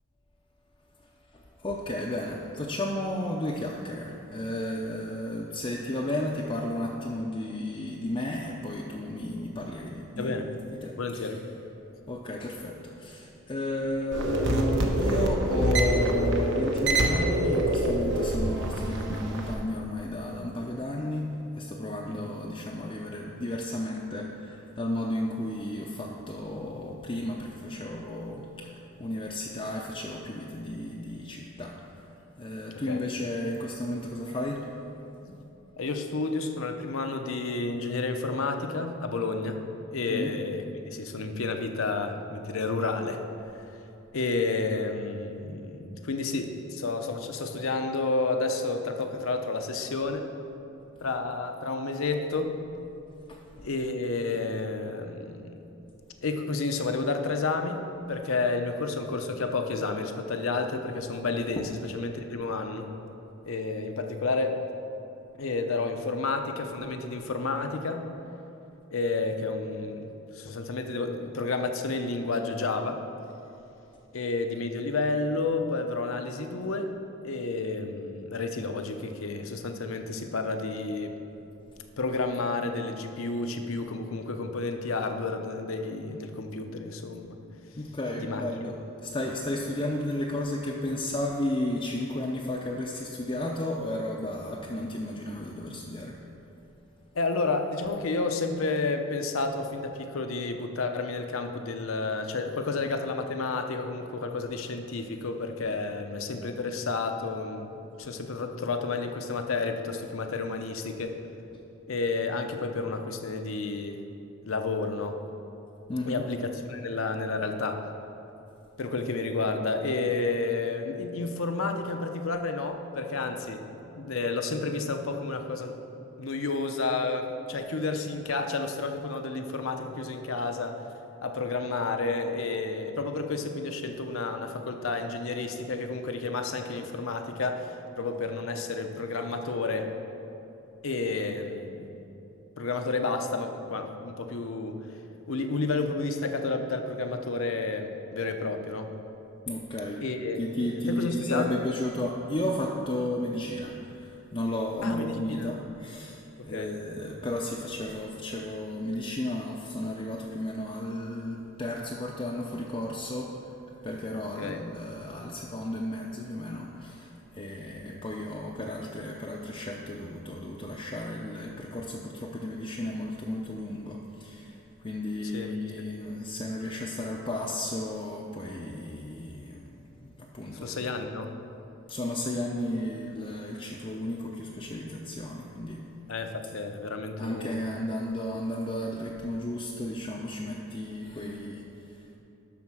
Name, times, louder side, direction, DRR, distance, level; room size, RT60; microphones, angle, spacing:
voice 1, 1.3-11.4 12.1-32.1 32.4-34.7 40.1-40.3 53.3-53.7 61.5-61.7 87.8-88.8 89.0-96.2 115.9-116.3 149.5-150.0 150.4-163.5 163.8-180.8 181.9-185.8 187.2-192.2, left 1 dB, 25° left, -2 dB, 0.5 m, -33 dB
voice 2, 10.2-10.5 11.0-11.4 22.1-22.3 32.9-33.0 35.2-35.4 35.8-39.6 39.9-40.6 40.9-43.2 44.1-50.3 51.0-52.6 53.6-55.6 56.2-62.9 63.4-64.6 65.4-68.1 68.9-73.0 74.1-76.9 77.2-81.2 82.0-87.4 88.2-88.7 97.1-111.2 111.9-114.0 114.4-115.2 116.1-117.8 118.8-123.6 123.9-125.8 126.2-130.8 131.2-139.9 140.8-141.9 142.6-144.8 145.3-148.9 150.0-151.4 154.8-155.5 156.4-156.7 164.4-164.6 175.3-175.5 180.6-181.3 186.1-187.7, left 3 dB, 70° left, 6 dB, 0.7 m, -31 dB
sound 1, 14.1-19.5, right 1 dB, 55° right, 0.9 m, -26 dB
11.5 x 4.2 x 6.1 m, 2.8 s
head